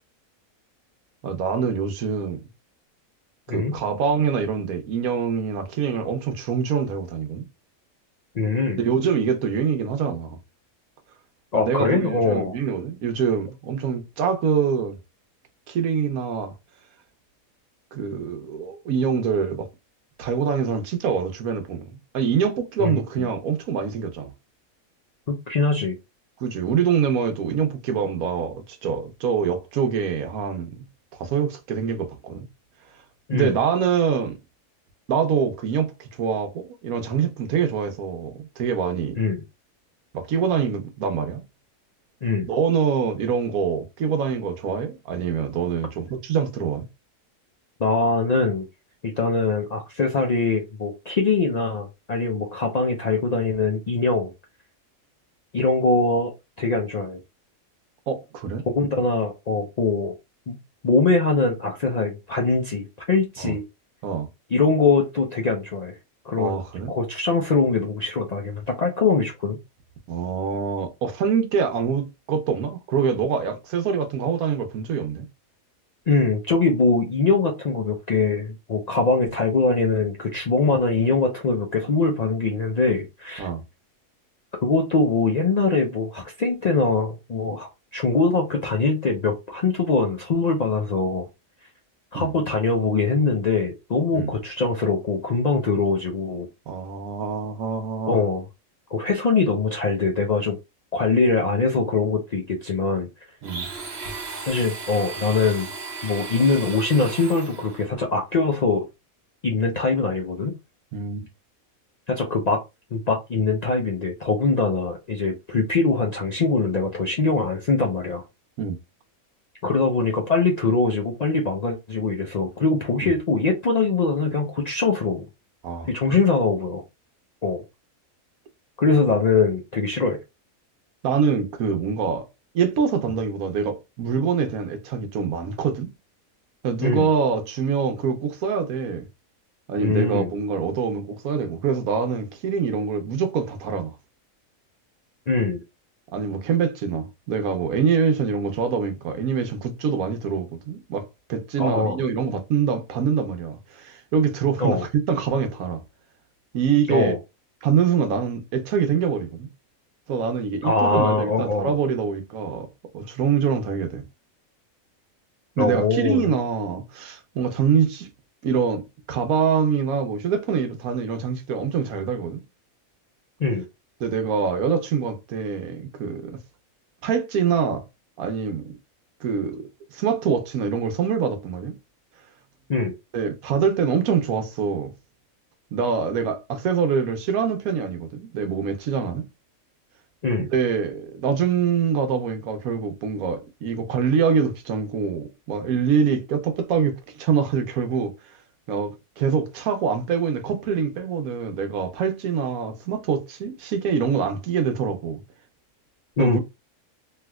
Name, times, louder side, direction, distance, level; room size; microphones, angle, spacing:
voice 1, 1.2-2.4 3.5-7.5 8.8-10.4 11.5-15.0 15.7-16.5 17.9-19.7 20.2-21.8 22.1-24.3 26.4-30.8 31.1-32.5 33.3-34.3 35.1-39.2 40.1-41.4 42.4-46.9 58.1-58.6 63.4-63.6 64.0-64.3 66.4-66.9 70.1-75.3 83.4-83.6 92.1-92.3 94.1-94.3 96.7-98.2 103.4-103.7 110.9-111.3 118.6-118.8 123.0-123.1 125.6-126.2 131.0-132.2 132.5-135.9 136.6-139.1 139.7-143.9 146.1-155.8 156.5-157.2 157.6-159.5 160.1-162.7 162.9-164.0 165.6-168.1 168.4-172.4 174.0-176.4 177.0-177.8 178.2-178.8 179.2-181.8 183.1-184.9 185.7-189.2 190.4-198.2 198.7-205.2 206.2-206.4, right 6 dB, 80° right, 1.1 m, -24 dB
voice 2, 8.3-8.8 11.5-12.6 22.8-23.3 25.3-26.0 33.3-33.5 39.2-39.4 42.2-42.5 47.8-48.6 49.0-54.3 55.5-57.2 58.7-60.1 60.5-60.6 60.8-63.6 64.5-65.9 66.3-66.6 66.9-69.6 76.1-83.5 84.6-91.3 92.1-96.5 98.1-98.4 98.9-100.6 100.9-103.1 104.5-105.7 106.0-108.8 109.4-110.6 112.1-112.6 112.9-118.2 119.6-125.3 125.9-126.8 127.4-127.6 128.8-130.2 136.8-137.1 139.8-140.3 145.3-145.6 151.6-152.0 154.6-154.8 156.9-157.2 160.6-161.8 165.6-166.2 173.4-173.6 182.7-182.9 190.2-190.5 206.2-206.4, left 3 dB, 75° left, 0.3 m, -22 dB
Domestic sounds home sounds, 103.4-107.9, right 4 dB, 55° right, 1.1 m, -35 dB
3.3 x 2.8 x 2.2 m
omnidirectional pair, 1.5 m